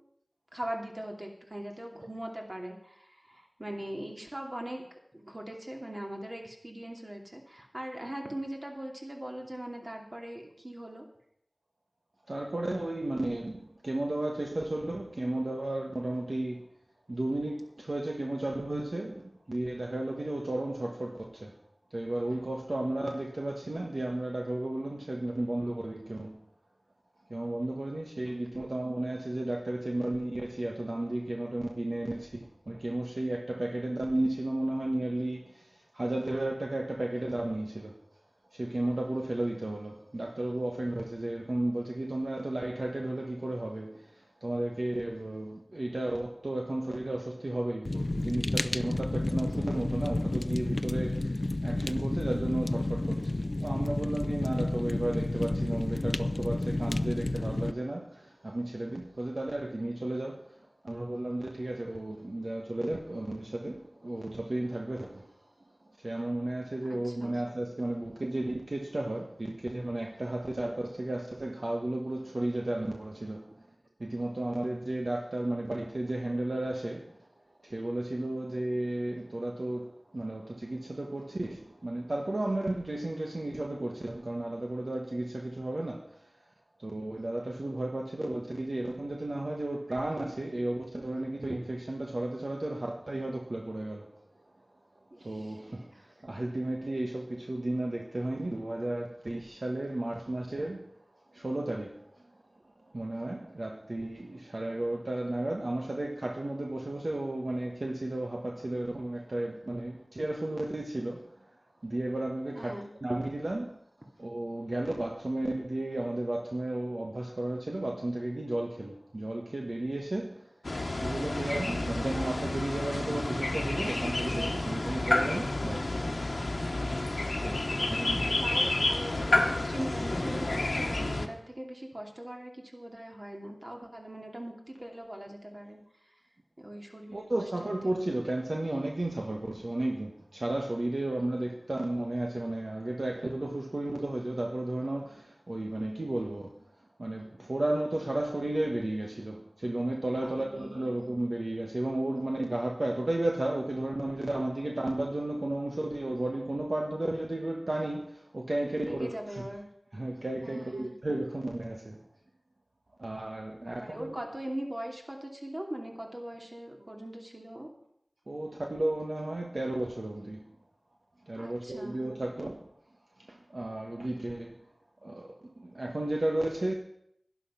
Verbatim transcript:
খাবার দিতে হতো একটুখানি যাতে ও ঘুমোতে পারে। মানে এইসব অনেক ঘটেছে, মানে আমাদেরও এক্সপিরিয়েন্স রয়েছে। আর হ্যাঁ, তুমি যেটা বলছিলে বলো, যে মানে তারপরে কি হলো? তারপরে ওই মানে কেমো দেওয়ার চেষ্টা চললো, কেমো দেওয়ার মোটামুটি দু মিনিট হয়েছে কেমো চালু হয়েছে, দিয়ে দেখা গেলো কি যে ও চরম ছটফট করছে। তো এবার ওই কষ্ট আমরা দেখতে পাচ্ছি না, দিয়ে আমরা ডাক্তারবাবুকে বললাম সেদিন আপনি বন্ধ করে দিন কেমো। কেমো বন্ধ করে দিই, সেই রীতিমতো আমার মনে আছে যে ডাক্তারের চেম্বারে নিয়ে গেছি, এত দাম দিয়ে কেমো টেমো কিনে এনেছি। মানে কেমোর সেই একটা প্যাকেটের দাম নিয়েছিল মনে হয় নিয়ারলি হাজার দেড় হাজার টাকা একটা প্যাকেটের দাম নিয়েছিল। সে কেমোটা পুরো ফেলে দিতে হলো। ডাক্তারবাবু অফেন্ড হয়েছে, যে এরকম বলছে কি তোমরা এত লাইট হার্টেড হলে কি করে হবে, তোমাদেরকে আহ, এইটা ওর তো এখন শরীরে অস্বস্তি হবেই, জিনিসটা তো কেমোটা তো একটা ওষুধের মতো না, ওটা তো গিয়ে ভিতরে অ্যাকশন করছে, যার জন্য ও ছটফট করছে। তো আমরা বললাম কি না ডাক্তারবাবু এবার দেখতে পাচ্ছি না, ও বেকার কষ্ট পাচ্ছে, কাঁদতে দেখতে ভালো লাগছে না, আপনি ছেড়ে দিন। বলছে তাহলে আর কি, নিয়ে চলে যাও। আমরা বললাম যে ঠিক আছে, ও যা চলে যাক আমাদের সাথে, ও যতদিন থাকবে থাকুক। সে আমার মনে আছে যে ওর আচ্ছা। মানে আস্তে আস্তে মানে বুকের যে রিব কেজটা হয়, রিব কেজে মানে একটা হাতে চারপাশ থেকে আস্তে আস্তে ঘা গুলো পুরো ছড়িয়ে যেতে আরম্ভ করেছিল। রীতিমতো আমাদের যে ডাক্তার মানে বাড়িতে যে হ্যান্ডেলার আসে, সে বলেছিল যে তোরা তো মানে অত চিকিৎসা তো করছিস, মানে তারপরেও আমরা ড্রেসিং ট্রেসিং এইসবে করছিলাম, কারণ আলাদা করে তো আর চিকিৎসা কিছু হবে না। তো ওই দাদাটা শুধু ভয় পাচ্ছিল, বলছে কি যে এরকম যাতে না হয় যে ওর প্রাণ আছে এই অবস্থায় ধরে নাকি তো ইনফেকশনটা ছড়াতে ছড়াতে ওর হাতটাই হয়তো খুলে পড়ে গেল। তো আলটিমেটলি এইসব কিছু দিন আর দেখতে হয়নি। দু হাজার তেইশ সালের মার্চ মাসের ষোলো তারিখ মনে হয় রাত্রি সাড়ে এগারোটা নাগাদ আমার সাথে খাটের মধ্যে বসে বসে ও মানে খেলছিল, হাঁপাচ্ছিল, এরকম একটা মানে চেয়ারফুল ওয়েতেই ছিল। দিয়ে এবার আমি ওকে খাট হ্যাঁ। থেকে নামিয়ে দিলাম। ও গেল বাথরুমে, দিয়ে আমাদের বাথরুমে ও অভ্যাস করা হয়েছিল, বাথরুম থেকে গিয়ে জল খেলো, জল খেয়ে বেরিয়ে এসে কি হলো কি জানি একদম মাথা বেরিয়ে যাওয়ার মতো বা কিছু একটা হলো, ওখান থেকে বেরিয়ে বিছানায় পড়ে গেল। ব্যাস, তাও মানে যতটুকু শুনলাম যে মানে এটার থেকে বেশি কষ্টকর আর কিছু বোধহয় হয় না, তাও ভালো, মানে ওটা মুক্তি পেলো বলা যেতে পারে ওই ও শরীরের তো কষ্টের সাফার থেকে। করছিল, ক্যান্সার নিয়ে অনেকদিন সাফার করছে, অনেকদিন। সারা শরীরে আমরা দেখতাম, মনে আছে মানে আগে তো একটা দুটো ফুসকুড়ির মতো হয়েছিল, তারপরে ধরে নাও ওই মানে কি বলবো, মানে ফোড়ার মতো সারা শরীরে বেরিয়ে গেছিল, সেই লোমের তলায় তলায় বাবারে। তলায় তলায় ওরকম বেরিয়ে গেছে। এবং ওর মানে গা হাত পা এতটাই ব্যথা, ওকে ধরে নাও আমি যদি আমার দিকে টানবার জন্য কোনো অংশ দিয়ে ওর বডির কোনো পার্ট ধরে আমি যদি একটু টানি, ও ক্যাই ক্যাই করে লেগে যাবে ওর। ক্যাই ক্যাই করে হ্যাঁ। উঠতে, এরকম মনে আছে। আর বাবারে, এখন ওর কত এমনি বয়স কত ছিল, মানে কত বয়সে পর্যন্ত ছিল ও? ও থাকলো মনে হয় তেরো বছর অবধি, তেরো বছর আচ্ছা। অবধিও থাকলো। আর ওদিকে আহ, এখন যেটা রয়েছে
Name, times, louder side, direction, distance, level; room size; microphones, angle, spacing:
voice 1, 0.5-4.8 5.1-11.0 28.5-28.7 67.0-67.4 95.1-95.6 95.9-96.0 112.5-112.9 128.0-135.8 136.6-138.2 150.1-151.0 158.7-159.7 160.4-160.9 163.6-167.7 171.4-172.0, right 1 dB, 35° right, 2.8 m, -41 dB
voice 2, 12.3-16.7 17.1-21.5 21.9-26.4 27.3-37.9 38.5-60.5 60.8-65.3 66.0-73.5 74.0-77.2 77.6-86.3 86.8-94.1 95.1-100.9 101.3-102.0 102.3-102.4 102.8-111.5 111.8-113.8 114.2-120.5 121.0-125.9 127.3-128.2 137.1-146.5 147.0-159.5 159.9-162.0 163.0-164.2 168.3-170.4 171.3-172.6 173.3-174.6 175.0-176.7, right 1 dB, 65° right, 1.4 m, -33 dB
Fire, 47.9-57.7, left 2 dB, 50° left, 0.4 m, -31 dB
sound 1, 120.6-131.3, left 2 dB, 65° left, 1.1 m, -30 dB
11.5 x 11.0 x 5.7 m
wide cardioid pair, 40°, 0 cm